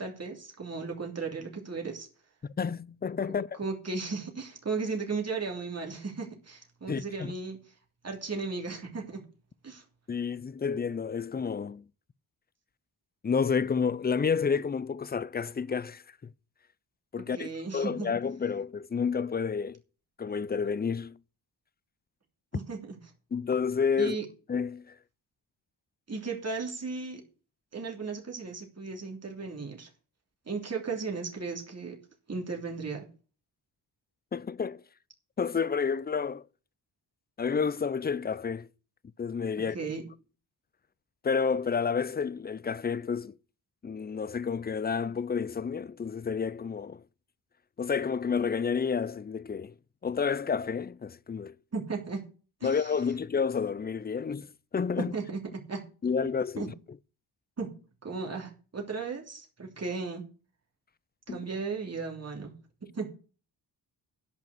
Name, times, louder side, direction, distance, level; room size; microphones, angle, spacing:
voice 1, 0.0-2.1 3.6-7.6 8.0-9.2 9.6-9.8 17.4-18.1 22.5-23.0 24.0-24.2 26.1-27.2 27.7-29.9 30.5-32.0 32.3-33.1 39.7-40.0 51.7-52.2 52.6-52.8 55.0-55.4 55.7-55.8 56.6-56.7 57.6-57.7 58.0-60.2 61.3-62.5 62.9-63.1, right 4 dB, 35° right, 3.1 m, -35 dB
voice 2, 2.6-3.6 6.9-7.3 10.1-11.9 13.2-16.3 17.1-19.8 20.2-21.2 23.3-24.2 24.5-25.0 34.3-34.8 35.4-36.5 37.4-38.7 39.2-39.8 41.2-43.3 43.8-47.0 47.8-49.8 50.0-51.6 52.6-55.1 56.0-56.7 61.3-61.5, left 6 dB, 25° left, 0.4 m, -30 dB
10.5 x 5.8 x 8.1 m
cardioid pair, 80°, 43 cm